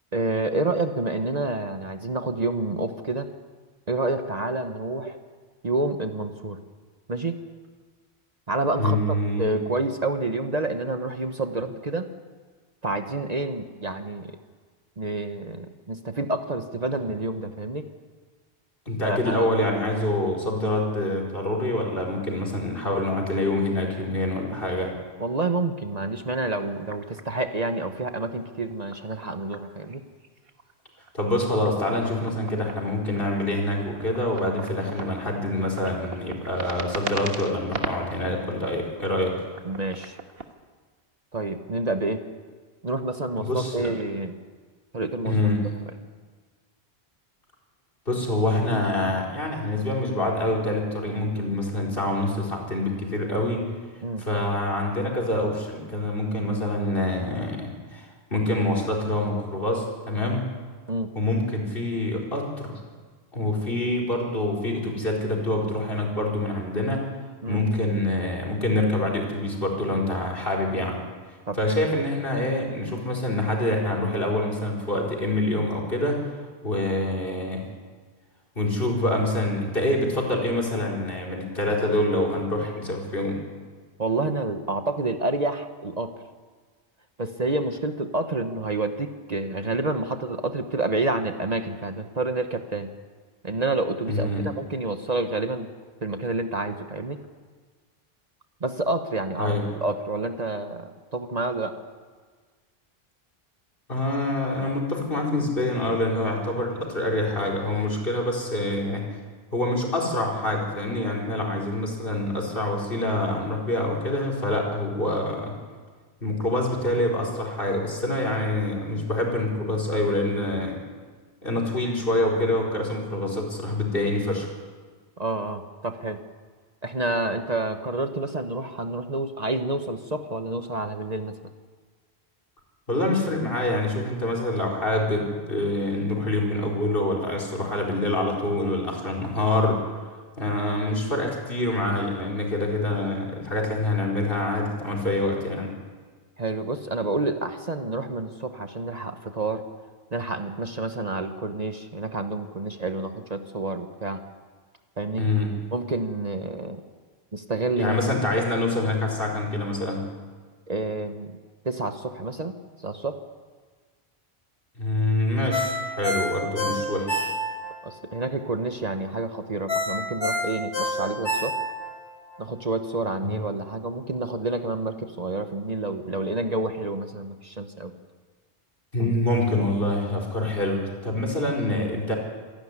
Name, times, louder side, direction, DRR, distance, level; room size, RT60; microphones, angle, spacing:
voice 1, 0.1-3.3 3.9-5.2 5.6-6.6 7.1-7.3 8.5-12.1 12.8-14.4 15.0-17.9 19.0-19.5 25.2-30.0 39.6-40.2 41.3-42.2 42.8-44.4 44.9-45.3 45.9-46.0 49.6-49.8 54.0-54.2 60.9-61.1 67.4-67.6 71.5-71.8 84.0-86.1 87.2-92.9 93.4-95.7 96.0-97.2 98.6-101.7 125.2-126.2 126.8-131.4 146.4-149.6 150.1-154.2 155.0-155.3 155.7-156.8 157.3-157.9 160.7-161.4 161.6-162.5 162.8-163.2 167.8-171.5 172.4-177.9, right 2 dB, 40° right, 7 dB, 1.1 m, -28 dB
voice 2, 8.8-9.5 18.9-24.9 31.1-39.4 43.4-43.9 45.2-45.7 48.1-53.7 54.2-60.5 61.1-62.8 63.3-67.0 67.5-71.0 71.5-76.2 76.6-77.6 78.5-83.4 94.1-94.5 99.4-99.7 103.9-109.1 109.5-115.5 116.2-120.8 121.4-124.5 132.9-139.8 140.4-145.7 155.2-155.6 157.8-160.1 164.8-167.3 173.2-173.3 178.9-182.1, left 1 dB, 60° left, 0 dB, 4.6 m, -26 dB
sound 1, 26.4-27.7 28.6-30.0 30.2-38.2 38.8-40.5, right 4 dB, 65° right, 1.7 m, -38 dB
Ringtone, 165.5-167.8 168.1-168.2 169.7-171.9 172.3-172.4, left 1 dB, 25° left, 8.0 m, -27 dB
27.0 x 12.0 x 9.7 m, 1.5 s
omnidirectional pair, 1.1 m